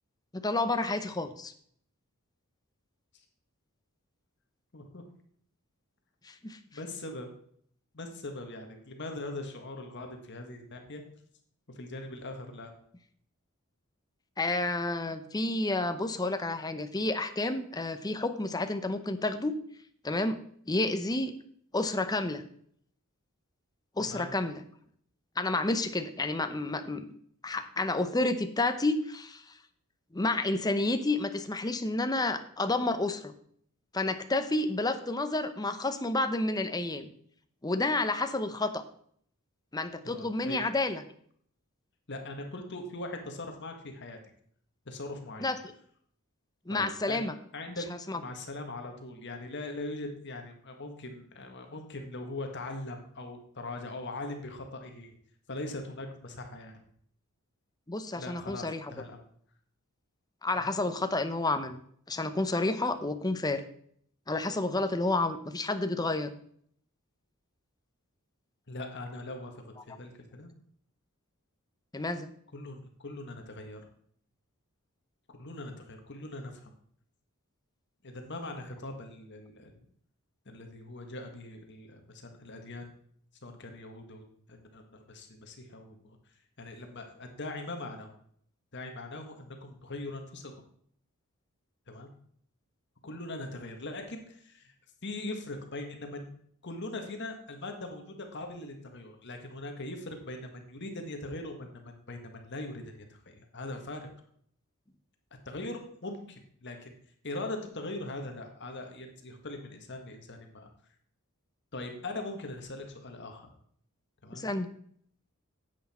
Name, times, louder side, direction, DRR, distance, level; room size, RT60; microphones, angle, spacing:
voice 1, 0.3-1.5 6.2-6.6 14.4-19.5 20.0-20.4 20.7-21.3 21.7-22.4 24.0-24.6 25.4-27.1 27.4-29.4 30.1-33.3 33.9-37.1 37.6-38.8 39.7-41.0 45.4-45.6 46.7-47.3 48.1-48.2 57.9-58.9 60.4-61.8 62.1-63.6 64.3-66.3 71.9-72.3 114.4-114.7, left 2 dB, 20° left, 9 dB, 0.8 m, -30 dB
voice 2, 6.7-7.3 7.9-11.0 11.8-12.7 24.0-24.3 40.0-40.6 42.1-44.2 44.9-45.5 46.7-47.2 47.5-47.9 48.2-55.1 55.5-56.8 58.2-59.2 60.6-60.8 68.7-70.5 72.5-73.8 75.3-76.7 78.0-79.7 80.5-82.9 83.4-86.2 86.6-88.1 88.7-90.7 91.9-92.1 93.0-94.7 95.0-96.3 96.6-102.8 103.3-104.1 105.5-107.0 107.2-110.7 111.7-113.5 114.2-114.5, left 2 dB, 55° left, 4 dB, 1.6 m, -41 dB
10.0 x 8.2 x 4.3 m, 0.62 s
head